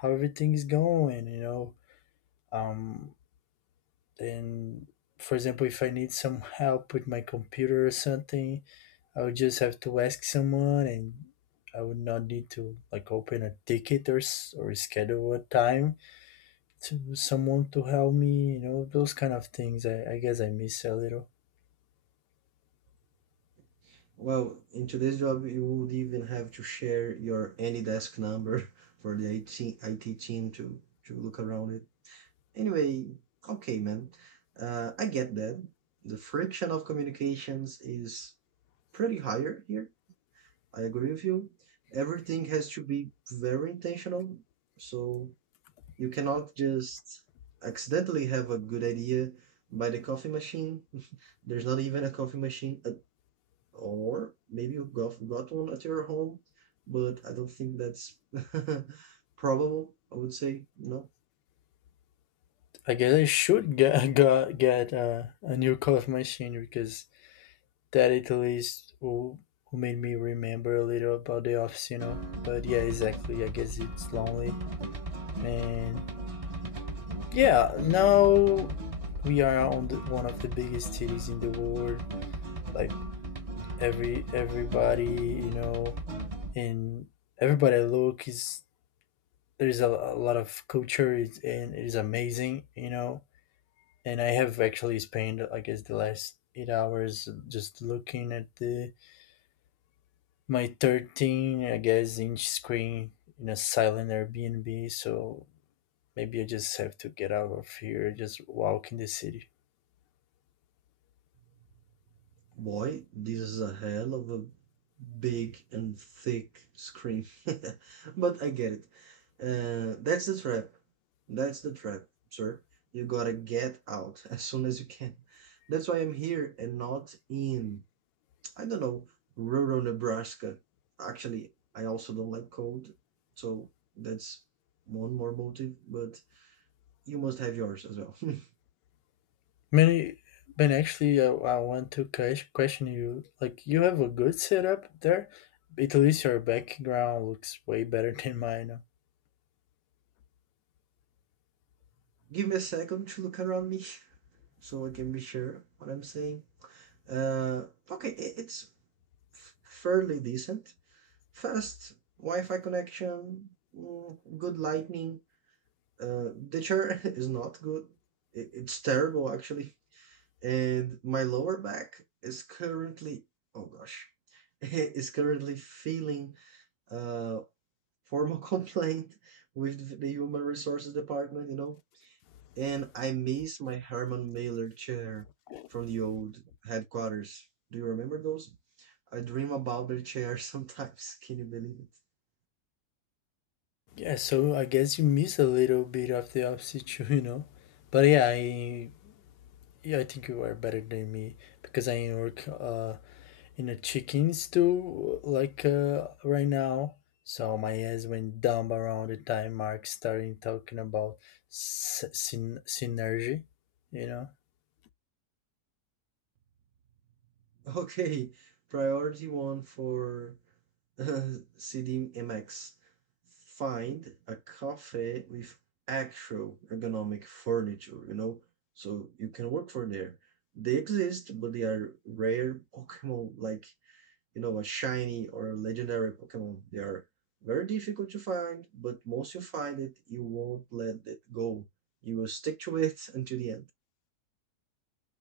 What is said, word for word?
how everything is going, you know. Um, and for example, if I need some help with my computer or something, I would just have to ask someone, and I would not need to like open a ticket or s- or schedule a time to someone to help me. You know, those kind of things. I, I guess I miss a little. Well, in today's job, you would even have to share your AnyDesk number for the I T, I T team to, to look around it. Anyway, okay, man. Uh, I get that. The friction of communications is pretty higher here. I agree with you. Everything has to be very intentional. So you cannot just accidentally have a good idea by the coffee machine. There's not even a coffee machine, uh, or maybe you got, got one at your home, but I don't think that's probable. I would say no. I guess I should get get, get uh, a new coffee machine because that at least who, who made me remember a little about the office, you know. But yeah, exactly. I guess it's lonely, and yeah, now we are on the, one of the biggest cities in the world. Like every everybody, you know, and everybody I look is there's a, a lot of culture, it's, and it is amazing, you know. And I have actually spent, I guess, the last eight hours just looking at the my thirteen, I guess, inch screen in a silent Airbnb. So maybe I just have to get out of here, just walk in the city. Boy, this is a hell of a big and thick screen. But I get it. Uh, that's the trap. That's the trap, sir. You gotta get out as soon as you can. That's why I'm here and not in, I don't know, rural Nebraska. Actually, I also don't like cold, so that's one more motive, but you must have yours as well. Many, but actually, I, I want to ques- question you. Like, you have a good setup there. At least your background looks way better than mine. Give me a second to look around me so I can be sure what I'm saying. Uh, okay, i- it's f- fairly decent. Fast Wi-Fi connection, mm, good lightning. Uh, the chair is not good. It, it's terrible actually, and my lower back is currently, oh gosh, is currently feeling uh formal complaint with the human resources department. You know, and I miss my Herman Mailer chair from the old headquarters. Do you remember those? I dream about their chair sometimes. Can you believe it? Yeah, so I guess you miss a little bit of the opposite, too, you know. But yeah, I yeah, I think you are better than me because I work uh, in a chicken stew like uh, right now. So my ass went dumb around the time Mark started talking about s- syn- synergy, you know. Okay, priority one for C D M X. Find a cafe with actual ergonomic furniture, you know, so you can work for there. They exist, but they are rare Pokemon, like, you know, a shiny or a legendary Pokemon. They are very difficult to find, but once you find it, you won't let it go. You will stick to it until the end.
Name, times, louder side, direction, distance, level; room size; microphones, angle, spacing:
voice 1, 0.0-1.7 2.5-3.1 4.2-4.9 5.2-8.6 9.2-11.3 11.7-16.2 16.8-21.3 62.9-67.0 67.4-67.5 67.9-69.4 69.7-74.6 75.4-76.0 77.3-78.7 79.2-82.0 82.7-82.9 83.8-86.0 86.5-87.1 87.4-88.6 89.6-93.2 94.0-98.9 100.5-103.1 103.4-105.4 106.2-109.4 139.7-140.1 140.6-145.4 145.8-148.8 185.5-185.7 194.0-197.5 197.9-198.9 199.8-206.9 207.3-211.2 211.5-213.4 213.9-214.3, left 12 dB, 85° left, 1.2 m, -28 dB
voice 2, 23.9-32.3 32.5-35.7 36.0-38.3 38.9-39.9 40.7-41.5 41.9-44.4 44.8-45.3 46.0-47.2 47.6-49.5 49.7-53.0 53.7-56.4 56.9-61.1 112.6-114.5 115.0-120.7 121.3-122.1 122.3-122.6 122.9-127.8 128.4-129.1 129.4-130.6 131.0-131.5 131.7-132.9 133.4-133.7 134.0-134.4 134.9-136.5 137.1-138.5 152.3-154.0 154.6-158.7 159.3-160.6 161.3-161.9 162.2-165.2 166.0-167.9 168.3-173.2 173.5-177.5 178.1-182.2 182.6-185.2 185.7-187.5 187.7-188.5 188.8-191.9 217.6-220.4 221.0-222.7 223.5-225.5 225.9-228.4 228.8-230.2 230.6-237.0 237.4-241.7 242.0-243.7, right 8 dB, 65° right, 0.8 m, -34 dB
sound 1, 72.0-86.5, right 2 dB, 35° right, 0.5 m, -36 dB
4.9 x 3.0 x 3.4 m
omnidirectional pair, 1.9 m